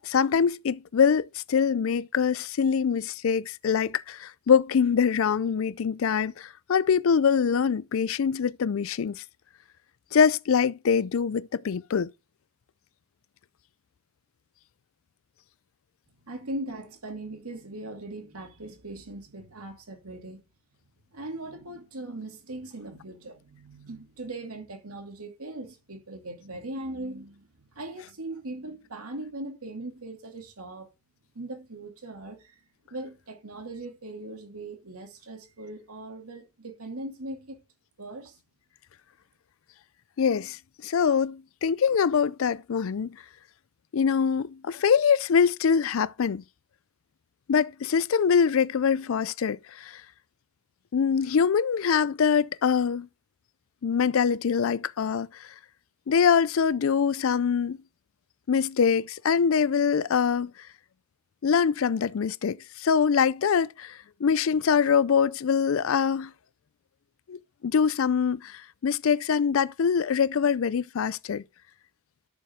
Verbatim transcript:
Sometimes it will still make us silly mistakes like booking the wrong meeting time, or people will learn patience with the machines just like they do with the people. I think that's funny because we already practice patience with apps every day. And what about uh, mistakes in the future? Today, when technology fails, people get very angry. I have seen people panic when a payment fails at a shop. In the future, will technology failures be less stressful or will dependence make it worse? Yes, so thinking about that one, you know, failures will still happen, but system will recover faster. Mm, human have that uh, mentality like uh, they also do some mistakes and they will uh, learn from that mistakes. So like that, machines or robots will uh, do some mistakes and that will recover very faster.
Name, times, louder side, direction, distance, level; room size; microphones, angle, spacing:
voice 1, 0.0-9.2 10.1-12.1 40.2-43.2 43.9-46.4 47.5-50.0 50.9-53.1 53.8-55.5 56.1-57.8 58.5-60.5 61.4-66.3 67.3-71.4, left 6 dB, 65° left, 0.4 m, -24 dB
voice 2, 16.2-20.4 21.1-30.9 31.3-32.6 32.9-37.6 38.0-38.4, right 2 dB, 90° right, 2.5 m, -39 dB
11.0 x 6.9 x 3.5 m
head